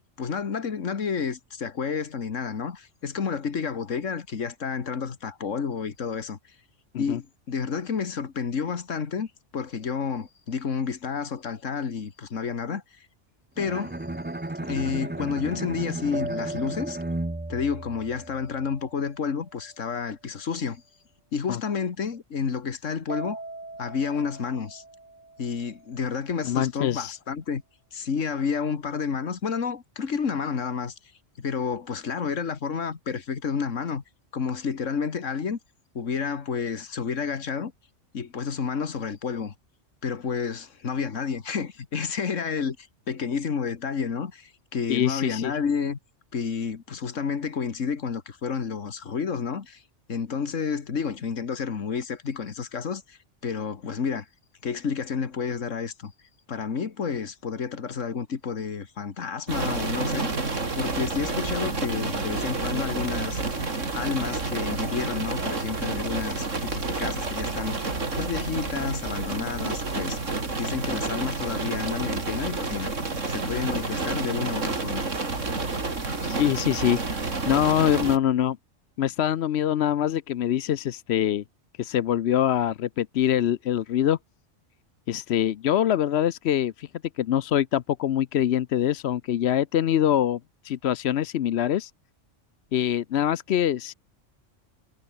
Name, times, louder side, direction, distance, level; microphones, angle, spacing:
voice 1, 0.2-6.6 7.0-13.1 13.6-14.0 14.6-17.0 17.5-20.8 21.3-23.4 23.8-24.8 25.4-27.6 27.9-31.0 31.4-34.0 34.3-35.6 36.0-37.7 38.1-39.5 40.0-46.0 46.3-49.8 50.1-54.3 54.6-56.1 56.5-63.6 63.9-72.9 73.3-75.1, left 6 dB, 85° left, 2.0 m, -30 dB
Bowed string instrument, 13.6-18.6, right 2 dB, 10° right, 0.6 m, -34 dB
sound 1, 16.1-19.7 23.1-26.1, right 2 dB, 35° right, 2.7 m, -40 dB
voice 2, 26.4-27.2 44.9-45.5 76.2-77.0 77.5-78.6 79.0-81.4 81.8-84.2 85.1-86.9 87.2-91.9 92.7-93.9, left 10 dB, 65° left, 0.9 m, -24 dB
sound 2, 59.5-78.2, right 3 dB, 80° right, 3.5 m, -29 dB
omnidirectional pair, 1.3 m